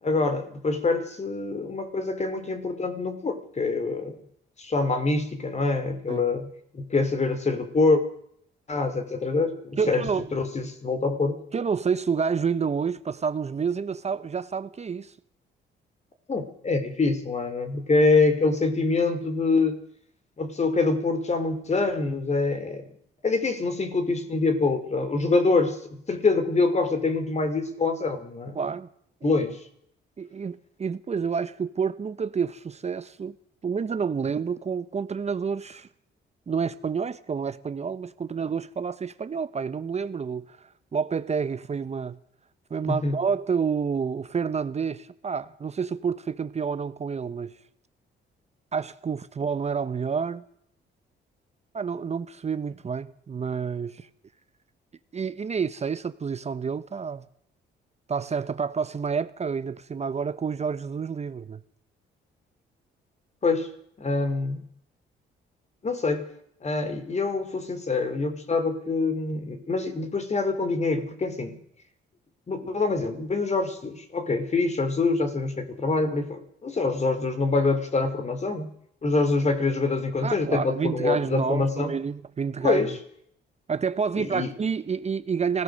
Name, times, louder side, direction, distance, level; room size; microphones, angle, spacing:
voice 1, 0.0-4.2 4.6-6.5 6.7-8.0 8.7-11.4 16.3-19.8 20.4-22.9 23.2-28.6 29.2-29.6 42.9-43.2 63.4-63.7 64.0-64.6 65.8-66.3 66.6-71.6 72.5-78.7 79.0-81.9 82.6-82.9 84.2-84.5, left 3 dB, 35° left, 3.6 m, -25 dB
voice 2, 9.8-10.3 11.5-15.1 28.6-28.9 29.2-29.3 30.2-33.3 33.6-35.9 36.5-40.6 40.9-42.2 42.7-47.6 48.7-50.4 51.7-54.1 55.1-57.2 58.1-61.6 80.2-82.9 83.7-85.6, right 6 dB, 35° right, 0.9 m, -29 dB
25.0 x 16.5 x 6.5 m
cardioid pair, 90°, 20 cm